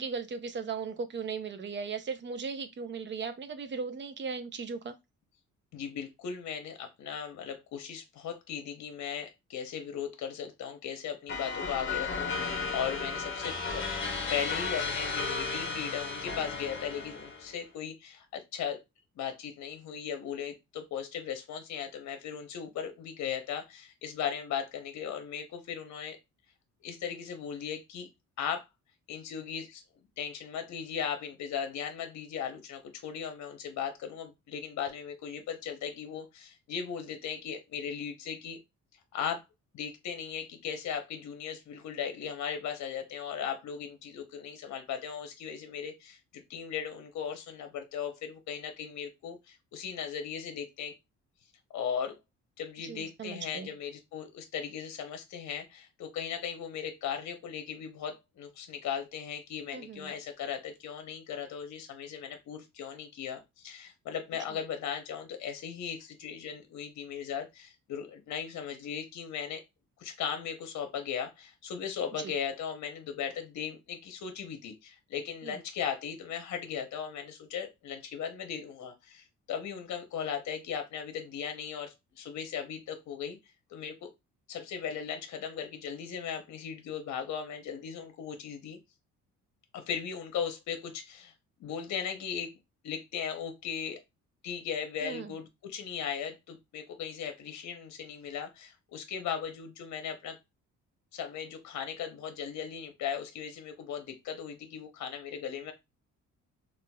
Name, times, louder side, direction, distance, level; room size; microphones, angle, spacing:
voice 1, 0.0-5.0 52.8-53.7 59.7-60.2 64.5-64.6 72.2-72.3 75.4-75.6 95.0-95.4, right 5 dB, 40° right, 0.6 m, -37 dB
voice 2, 5.7-13.9 14.3-18.8 19.2-26.2 26.8-28.1 28.4-28.7 29.1-29.8 30.2-38.6 39.1-39.4 39.7-50.9 51.7-52.2 52.6-69.6 70.0-83.4 83.7-84.1 84.5-88.8 89.7-91.3 91.6-92.5 92.8-94.0 94.4-100.4 101.1-105.7, left 7 dB, 65° left, 0.8 m, -37 dB
sound 1, 11.3-17.5, left 4 dB, 40° left, 1.0 m, -34 dB
3.8 x 2.5 x 2.3 m
cardioid pair, 90°, 30 cm